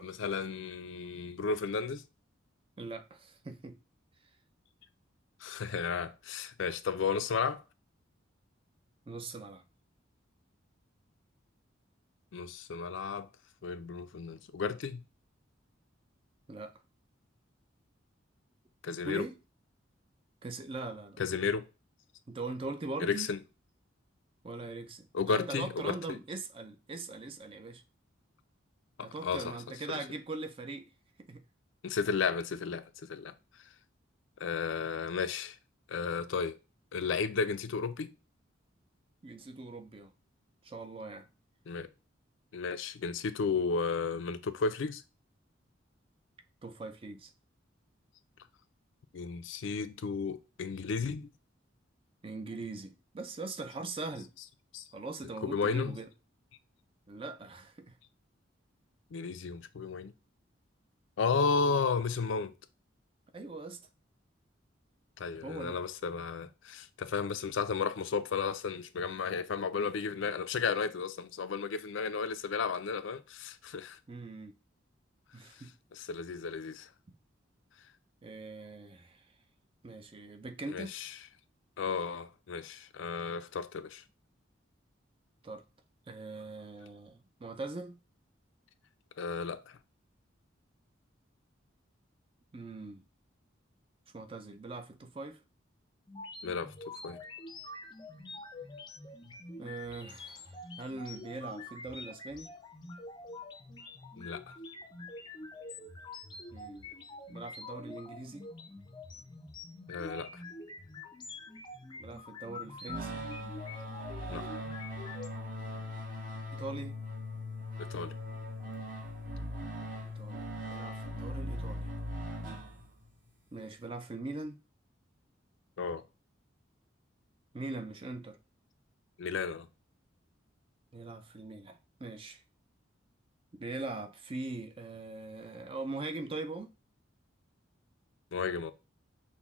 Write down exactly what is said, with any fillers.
مثلا برونو فرنانديز. لا. ماشي، طب هو نص ملعب؟ نص ملعب. نص ملعب غير برونو فرنانديز. اوجارتي. لا. تقول كازيميرو. ايه؟ كاس لا لا لا. كازيميرو. انت قلت انت قلت بالدي اريكسن. ولا اريكسن؟ لا انت اوجارتي، هتقعد اوجارتي. راندوم، اسال اسال اسال يا باشا. اه هتقعد ت- آه، صح ما انت صح، كده سوري سوري. هتجيب كل فريق. نسيت اللعبة، نسيت اللعبة، نسيت اللعبة. آه ماشي. آه طيب، اللعيب ده جنسيته أوروبي؟ جنسيته اوروبي، اه ان شاء الله يعني. م- ماشي، جنسيته آه من التوب فايف ليجز؟ توب فايف ليجز. جنسيته إنجليزي؟ انجليزي بس يا اسطى الحوار سهل. خلاص انت كوبي المفروض ماينو. تجيبه كده. لا. إنجليزي ومش كوبي ماينو. آه ميسون ماونت. ايوه يا اسطى. طيب هو أنا ده. بس ما أنت فاهم، بس من ساعة ما راح مصاب فأنا أصلا مش مجمع، يعني فاهم، عقبال ما بيجي في دماغي، أنا بشجع يونايتد أصلا، بس عقبال ما جه في دماغي إن هو لسه بيلعب عندنا، فاهم. امم. بس لذيذة لذيذة. إيه... ماشي بك انت. ماشي. اه ماشي، آه اخترت يا باشا. اخترت. إيه... معتزل. آه لا. امم. مش معتزل، بيلعب في التوب فايف. بيلعب في التوب فايف. إيه... هل بيلعب في الدوري الاسباني؟ لا. مم. بيلعب في الدوري الانجليزي؟ آه لا. بيلعب في الدوري الفرنسي؟ لا. ايطالي؟ ايطالي. ايطالي بيلعب في الدوري الايطالي. ماشي، بيلعب في الميلان. اه. ميلان مش انتر. ميلان اه. بيلعب في الميلان ماشي. بيلعب في اه أو مهاجم طيب هو. مهاجم اه.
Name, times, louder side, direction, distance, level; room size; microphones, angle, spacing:
voice 1, 0.0-2.0 5.4-7.6 12.3-13.3 13.6-15.0 18.8-19.3 21.2-21.7 23.0-23.4 25.1-26.0 29.0-29.6 29.9-30.0 31.8-33.3 34.4-35.6 35.9-36.6 36.9-38.1 41.7-41.9 42.5-45.0 49.1-51.3 54.7-54.8 55.4-56.0 59.1-60.1 61.2-62.5 65.2-74.0 75.9-76.9 80.7-81.1 81.8-84.0 89.2-89.8 96.4-96.7 97.0-97.2 104.2-104.4 109.9-110.4 114.3-114.5 117.8-118.1 125.8-126.0 129.2-129.7 138.3-138.7, left 5 dB, 75° left, 0.4 m, -33 dB
voice 2, 2.8-3.8 9.1-9.6 16.5-16.7 19.0-19.4 20.4-21.2 22.3-23.3 24.4-27.8 29.0-30.9 31.2-31.4 39.2-40.1 40.6-41.3 46.6-47.3 52.2-54.3 54.9-56.1 57.1-58.0 63.3-63.9 65.4-65.8 74.1-74.6 75.3-75.7 78.2-79.3 79.8-81.0 85.4-85.6 86.1-88.0 92.5-93.0 94.1-95.4 99.6-102.5 106.5-106.9 107.3-108.4 112.0-113.2 116.5-117.0 120.0-121.9 123.5-124.6 127.5-128.4 130.9-132.4 133.5-136.7, right 3 dB, 25° right, 0.4 m, -41 dB
sound 1, 96.1-115.3, left 3 dB, 25° left, 0.5 m, -46 dB
sound 2, 112.9-123.1, left 1 dB, 45° right, 1.1 m, -40 dB
6.0 x 2.2 x 3.5 m
head